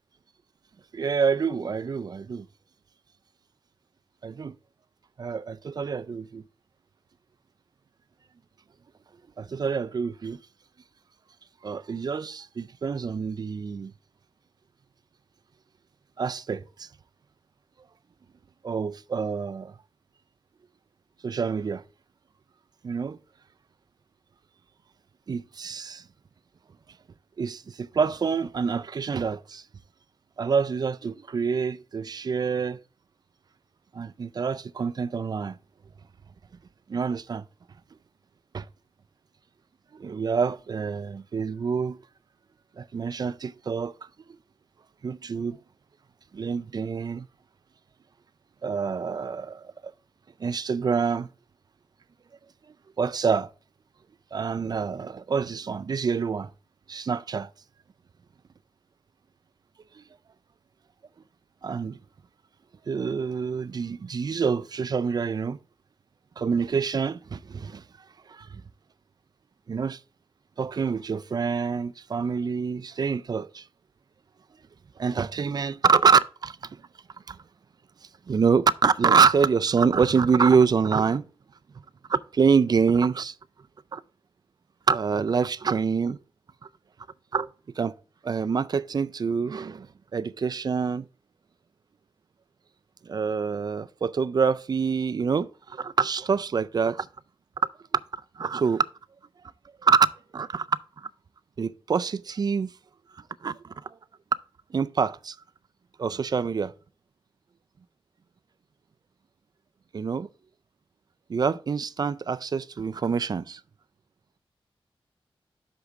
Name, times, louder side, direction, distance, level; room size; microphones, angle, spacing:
voice 1, 0.9-2.5 4.2-4.6 5.2-6.4 9.4-10.4 11.6-13.9 16.2-16.9 18.6-19.7 21.2-21.8 22.8-23.2 25.3-26.0 27.4-29.6 30.4-32.8 33.9-35.6 36.9-37.4 38.5-38.7 39.9-42.0 42.8-43.9 45.0-45.6 46.3-47.3 48.6-49.9 50.4-51.3 53.0-53.5 54.3-56.5 56.9-57.5 59.9-60.0 61.6-62.0 62.9-65.6 66.4-67.8 68.3-68.6 69.7-70.0 70.6-73.7 75.0-76.8 77.3-77.4 78.3-81.3 82.1-83.4 83.9-84.0 84.9-86.2 87.3-87.5 87.8-87.9 88.2-91.1 93.0-97.1 98.4-98.9 99.8-101.1 101.6-102.7 103.1-104.0 104.7-105.4 106.0-106.7 109.9-110.3 111.3-113.6, right 5 dB, 45° right, 0.3 m, -26 dB
8.1 x 6.1 x 3.5 m
wide cardioid pair, 150°, 9 cm